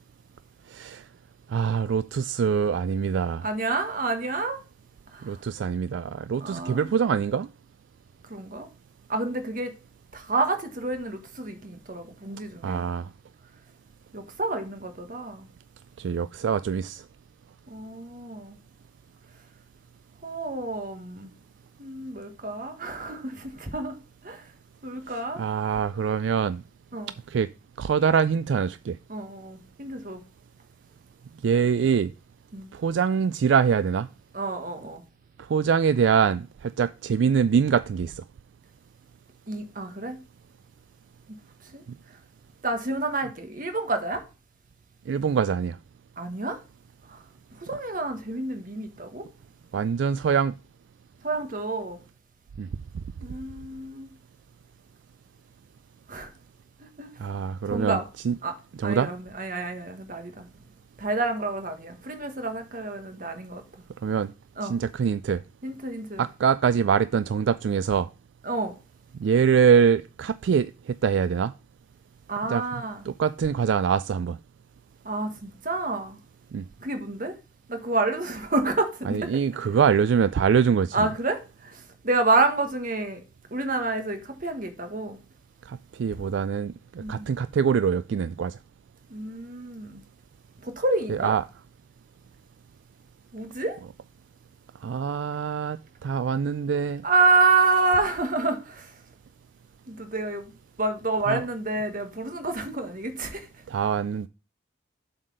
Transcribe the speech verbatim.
아, 로투스 아닙니다. 아니야? 아니야? 로투스 아닙니다. 로투스 아... 개별 포장 아닌가? 그런가? 아 근데 그게 다 같이 들어있는 로투스도 있긴 있더라고, 봉지 중에. 아 역사가 있는 거다. 제 역사가 좀 있어. 어... 음... 음... 뭘까? 진짜 뭘까? 아 그러면 어. 그 커다란 힌트 하나 줄게. 어, 어. 힌트 줘. 얘의 음. 포장지라 해야 되나? 어, 어, 어. 포장에 대한 살짝 재밌는 밈 같은 게 있어. 이, 아 그래? 뭐지? 나 질문 하나 할게. 일본 과자야? 일본 과자 아니야. 아니야? 포장에 관한 재밌는 밈이 있다고? 완전 서양. 서양 쪽. 음. 음... 아 그러면 정답. 진... 아, 정답? 아니 아니 아니 아니 근데 아니다. 달달한 거라고 해서 아니야. 프리뮨스라고 생각하려고 했는데 아닌 것 같아. 그러면 어. 진짜 큰 힌트. 힌트 힌트. 아까까지 말했던 정답 중에서 어. 얘를 카피했다 해야 되나? 아. 똑같은 과자가 나왔어 한번. 아 진짜? 응. 그게 뭔데? 나 그거 알려줘서 볼 것 같은데. 아니 이 그거 알려주면 다 알려준 거지. 아 그래? 내가 말한 거 중에 우리나라에서 카피한 게 있다고? 카피보다는 음. 같은 카테고리로 엮이는 과자. 음. 버터링이 아 뭐지? 아 다 왔는데. 아 너 내가 이거 너가 말했는데 어. 내가 모르는 거 산 건 아니겠지? 다 왔는.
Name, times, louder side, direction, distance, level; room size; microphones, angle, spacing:
voice 1, 0.7-1.0 1.5-3.5 5.2-7.5 12.6-13.1 16.0-17.0 25.4-26.6 27.3-27.5 27.8-29.0 31.4-32.1 32.7-34.1 35.5-38.2 45.1-45.8 49.7-50.5 52.6-52.7 57.2-58.0 58.2-58.4 58.8-59.1 64.0-64.3 64.6-65.4 66.2-68.1 69.2-71.5 72.5-72.6 73.1-74.4 76.5-76.6 79.1-81.1 85.7-88.6 91.1-91.4 94.8-97.0 101.3-101.4 103.7-104.3, right 7 dB, 70° right, 0.3 m, -24 dB
voice 2, 3.4-4.6 5.1-5.4 6.4-6.9 8.3-8.7 9.1-9.7 10.1-12.9 14.1-15.5 17.7-18.6 20.2-21.3 21.8-24.0 24.2-24.4 24.8-25.4 26.9-27.1 29.1-30.2 32.5-32.7 34.3-35.0 39.5-40.2 41.7-41.8 42.6-44.2 46.2-46.6 47.1-47.2 47.5-49.3 51.2-52.0 53.2-54.1 56.1-56.3 56.8-57.1 57.7-58.0 58.4-58.5 58.8-60.5 61.0-63.6 64.6-64.7 65.6-66.2 68.4-68.7 72.3-73.0 75.0-76.2 76.8-77.4 77.7-79.3 80.9-83.2 83.5-85.2 87.0-87.3 89.1-90.0 90.6-91.3 93.3-93.8 97.0-98.9 99.9-100.5 100.8-103.5, right 3 dB, 45° right, 1.4 m, -28 dB
7.5 x 4.1 x 6.3 m
head